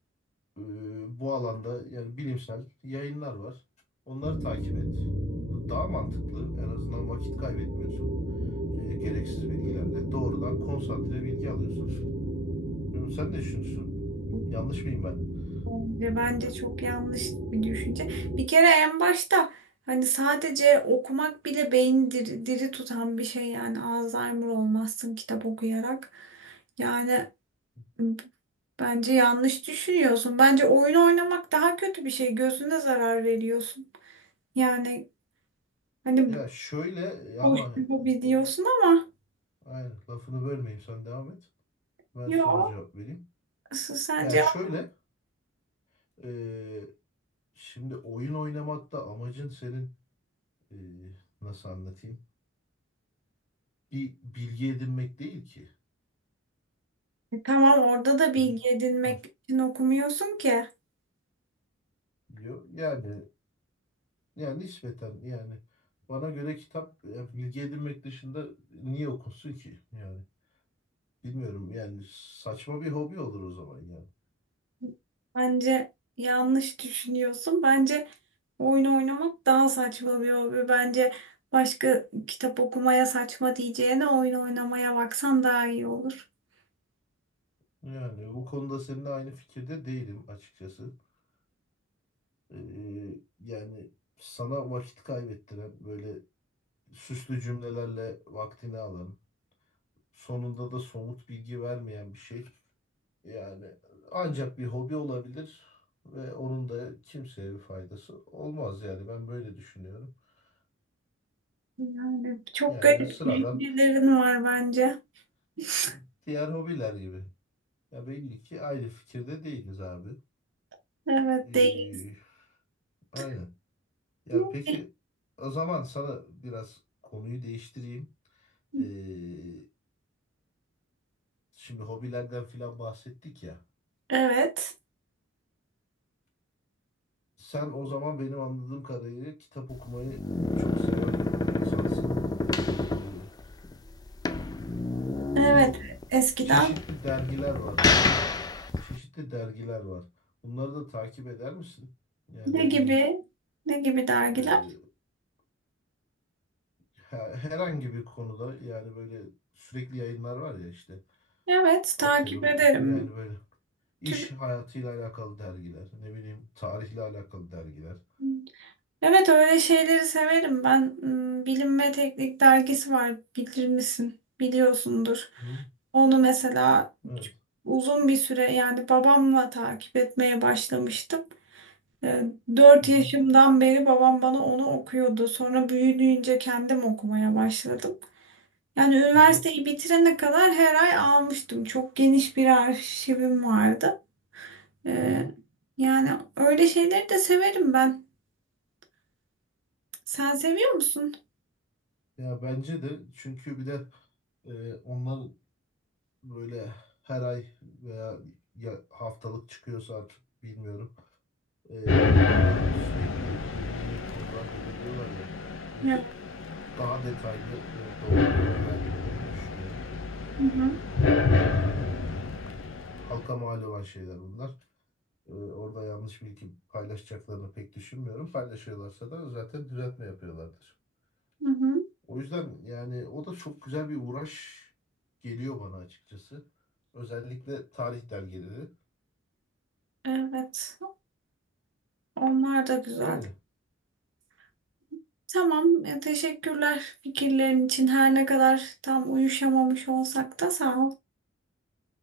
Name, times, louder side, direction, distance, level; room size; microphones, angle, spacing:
voice 1, 0.6-3.6 4.1-5.0 5.3-8.1 8.7-12.0 12.9-13.9 14.5-15.2 27.8-27.9 36.3-38.1 39.6-41.5 42.1-43.2 44.2-44.9 46.2-46.9 47.6-49.9 50.7-51.1 51.4-52.2 53.9-55.7 58.4-58.5 59.0-59.2 62.3-63.3 64.4-65.6 66.1-70.2 71.2-74.0 87.8-90.9 92.5-93.9 94.2-96.2 96.9-99.2 100.1-102.5 103.2-105.8 106.0-110.1 112.7-113.6 115.9-117.3 117.9-120.2 121.4-122.4 123.1-123.5 124.3-124.9 125.4-126.8 127.1-128.1 128.8-129.7 131.6-133.6 137.4-140.2 140.6-143.3 145.5-145.8 146.4-148.3 148.8-150.1 150.4-151.9 152.3-152.9 154.3-154.8 157.0-161.0 162.0-162.5 162.8-163.4 164.0-168.0 175.4-175.7 177.0-177.4 183.0-183.1 189.3-189.4 195.0-195.3 202.2-204.0 204.4-205.3 206.2-210.2 210.4-211.1 211.7-215.3 215.7-216.0 216.8-219.9 220.3-220.7 221.5-222.1 223.0-224.6 225.3-230.7 232.1-234.7 235.2-236.4 236.9-238.7 243.0-243.3, left 2 dB, 35° left, 1.8 m, -37 dB
sound 1, 4.2-18.4, equal, 40° right, 1.0 m, -33 dB
voice 2, 15.7-19.5 19.9-26.1 26.8-27.3 28.0-28.2 28.8-33.7 34.6-35.0 36.0-36.3 37.4-39.0 42.3-42.7 43.7-44.5 57.3-59.2 59.5-60.7 74.8-74.9 75.3-75.9 76.2-78.0 78.6-81.2 81.5-86.2 111.8-115.0 115.6-115.9 121.1-121.9 124.3-124.5 128.7-128.9 134.1-134.7 145.3-145.7 146.1-146.7 152.5-153.2 153.7-154.6 161.5-163.1 164.1-164.2 168.2-168.5 169.0-174.1 174.4-175.3 175.9-176.9 177.7-181.2 182.0-187.9 188.8-194.0 194.4-194.6 194.8-195.2 195.8-198.0 200.1-201.1 215.8-216.1 220.4-220.8 231.4-231.8 240.0-240.9 242.2-243.2 245.3-250.9, right 3 dB, 75° right, 0.9 m, -23 dB
sound 2, 139.7-149.0, left 3 dB, 20° left, 0.3 m, -28 dB
sound 3, 211.9-223.3, left 3 dB, 85° left, 0.6 m, -27 dB
3.9 x 3.6 x 2.5 m
head